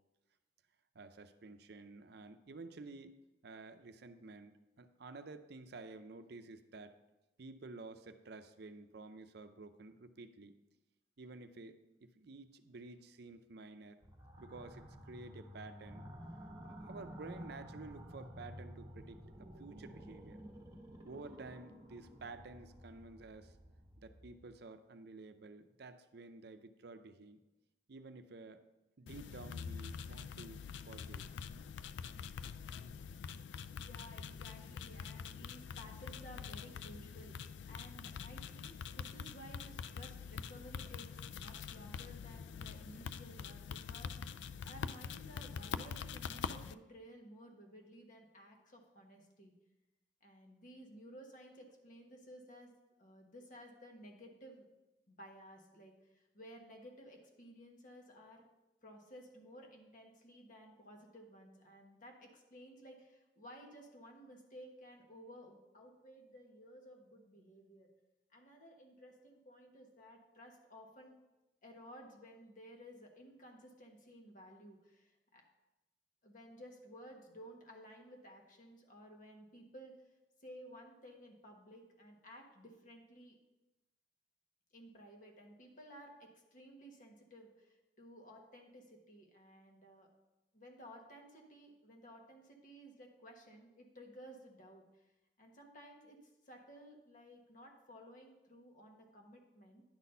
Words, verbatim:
uh, suspension, and eventually uh, resentment. And another things I have noticed is that people lose the trust when promises are broken repeatedly, even if it, if each breach seems minor, because it's create a pattern. Our brain naturally look for pattern to predict a future behavior. Over time, these patterns convince us that people are unreliable. That's when the withdrawal begin, even if uh, deep down we want to forgive. Yeah, exactly. And these patterns are very crucial. And I think this is why this trust recovery takes much longer than the initial one because our minds are wired to remember betrayal more vividly than acts of honesty. And these neuroscience explain this is as uh, this as the negative bias, like where negative experiences are processed more intensely than positive ones, and that explains like why just one mistake can over outweigh the years of good behavior. Another interesting point is that trust often erodes when there is inconsistency in value, when just words don't align with actions, or when people say one thing in public and act differently in private. And people are extremely sensitive to authenticity, and uh, when the authenticity when the authenticity is like questioned, it triggers the doubt. And sometimes it's subtle, like not following through on a commitment,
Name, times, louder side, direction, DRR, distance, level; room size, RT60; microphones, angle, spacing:
voice 1, 0.9-3.2 3.4-6.9 7.4-10.5 11.2-14.0 14.4-16.1 16.6-19.2 19.6-20.4 21.0-23.6 24.0-27.4 27.9-28.6 29.0-30.6 30.9-31.3, right 3 dB, 65° right, 9 dB, 0.6 m, -51 dB
sound 1, 14.0-24.5, equal, 20° right, 1.3 m, -52 dB
sound 2, 29.1-46.7, left 6 dB, 75° left, 0.3 m, -45 dB
voice 2, 33.8-37.3 37.7-49.5 50.2-52.7 53.0-54.7 55.1-58.4 58.8-67.9 68.3-71.1 71.6-75.4 76.2-80.1 80.4-83.4 84.7-90.1 90.5-95.0 95.4-99.8, equal, 50° left, 2 dB, 1.4 m, -56 dB
10.0 x 4.2 x 5.5 m, 1.0 s
head